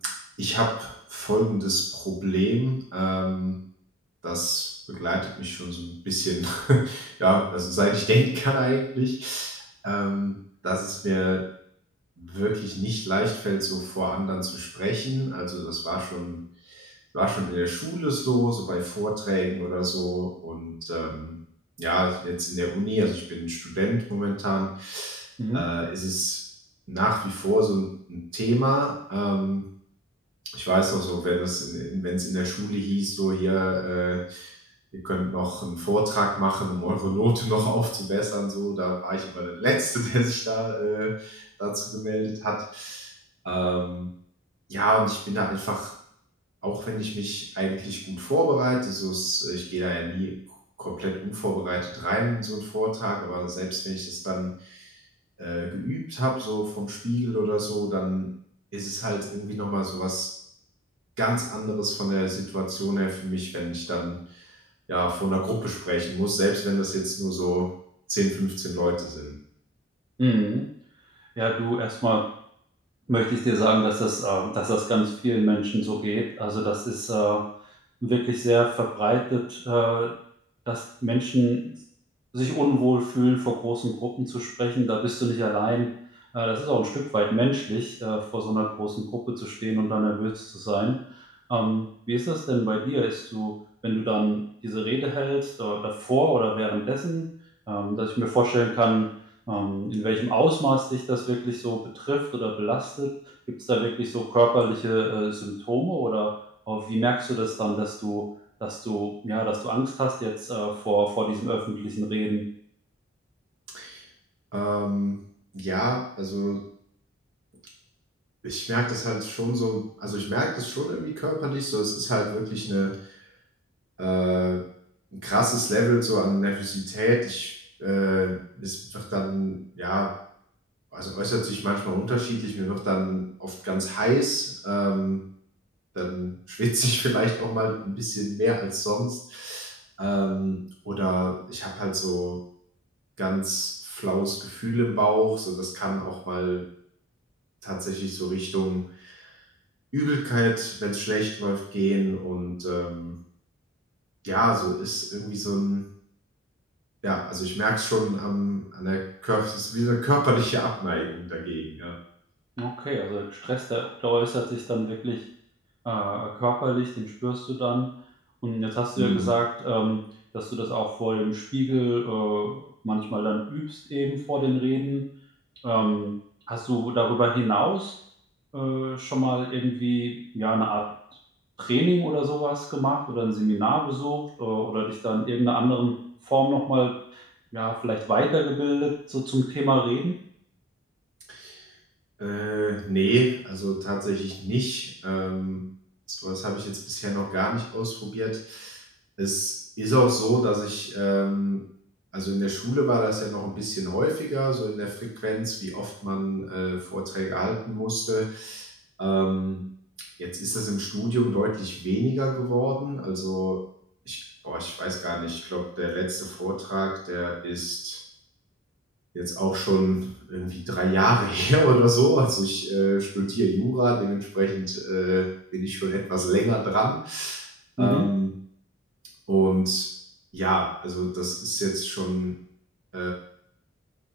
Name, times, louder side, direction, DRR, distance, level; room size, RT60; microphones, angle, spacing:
voice 1, 0.4-3.6 4.2-9.6 9.8-10.4 10.6-11.5 12.2-16.4 16.7-21.3 21.8-25.2 25.5-26.4 26.9-29.7 30.5-34.5 35.0-43.1 43.4-44.1 44.7-45.9 46.6-50.4 50.8-54.8 55.4-58.3 58.7-60.3 61.2-64.2 64.9-67.7 68.1-69.3 113.7-114.0 114.5-115.2 115.5-116.6 118.4-123.0 124.0-124.6 125.1-127.5 127.8-130.1 130.9-135.2 135.9-139.7 140.0-140.6 140.8-142.4 143.2-146.6 147.6-149.1 149.9-153.1 154.2-155.9 157.0-162.0 169.0-169.3 191.3-191.6 192.2-195.6 196.2-198.8 199.2-201.6 202.1-208.7 209.0-209.6 210.2-213.6 214.1-214.2 214.4-218.0 219.1-227.5 227.8-228.3 229.3-229.9 230.3-232.3 232.9-233.1, right 1 dB, 75° right, -1 dB, 1.0 m, -26 dB
voice 2, 70.2-70.7 71.4-72.2 73.1-77.4 78.0-80.1 80.7-81.7 82.3-85.9 86.3-89.1 89.4-91.0 91.5-93.5 93.8-97.3 97.7-99.1 99.5-103.1 103.7-106.3 106.7-108.2 108.6-112.4 162.6-165.2 165.9-167.9 168.4-170.0 170.3-175.0 175.6-176.1 176.5-177.9 178.5-180.8 181.6-185.9 186.3-187.2 187.5-190.1 227.8-228.1, right 1 dB, 25° right, -1 dB, 0.4 m, -25 dB
5.1 x 2.1 x 2.8 m, 0.63 s
head